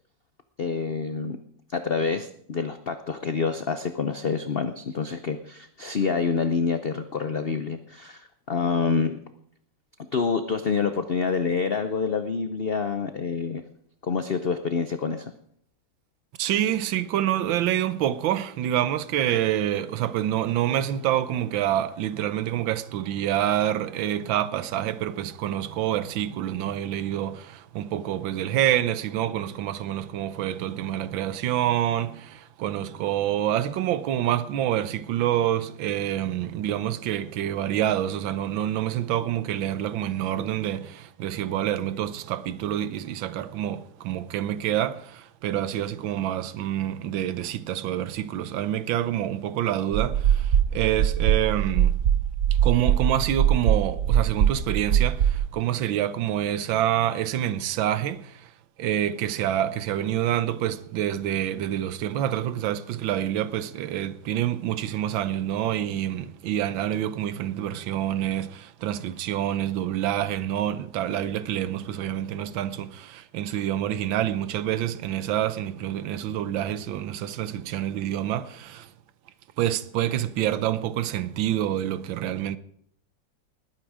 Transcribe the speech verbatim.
eh, a través de los pactos que Dios hace con los seres humanos. Entonces que sí hay una línea que recorre la Biblia. Am, ¿tú, tú has tenido la oportunidad de leer algo de la Biblia? Eh, ¿cómo ha sido tu experiencia con eso? Sí, sí, cono- he leído un poco, digamos que, o sea, pues no, no me he sentado como que a, literalmente como que a estudiar eh, cada pasaje, pero pues conozco versículos, ¿no? He leído un poco pues del Génesis, ¿no? Conozco más o menos cómo fue todo el tema de la creación, conozco así como, como más como versículos, eh, digamos que, que variados, o sea, no, no, no me he sentado como que leerla como en orden de, de decir voy a leerme todos estos capítulos y, y sacar como, como qué me queda, pero ha sido así como más mm, de, de citas o de versículos. A mí me queda como un poco la duda, es em, cómo, cómo ha sido como, o sea, según tu experiencia, cómo sería como esa, ese mensaje eh, que, se ha, que se ha venido dando pues desde, desde los tiempos atrás, porque sabes pues que la Biblia pues eh, tiene muchísimos años, ¿no? Y, y han, han habido como diferentes versiones, transcripciones, doblajes, ¿no? Ta- La Biblia que leemos pues obviamente no está en su, en su idioma original y muchas veces en, esas, en, en esos doblajes o en esas transcripciones de idioma pues puede que se pierda un poco el sentido de lo que realmente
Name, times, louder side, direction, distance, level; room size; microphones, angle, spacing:
voice 1, 0.6-1.4 1.7-9.2 10.1-13.6 14.0-15.3, left 5 dB, 60° left, 0.6 m, -27 dB
voice 2, 16.4-52.0 52.6-58.5 58.8-78.9 79.6-82.6, right 11 dB, 90° right, 1.5 m, -27 dB
sound 1, 49.9-55.5, right 10 dB, 60° right, 1.0 m, -22 dB
20.0 x 9.0 x 4.9 m
omnidirectional pair, 2.0 m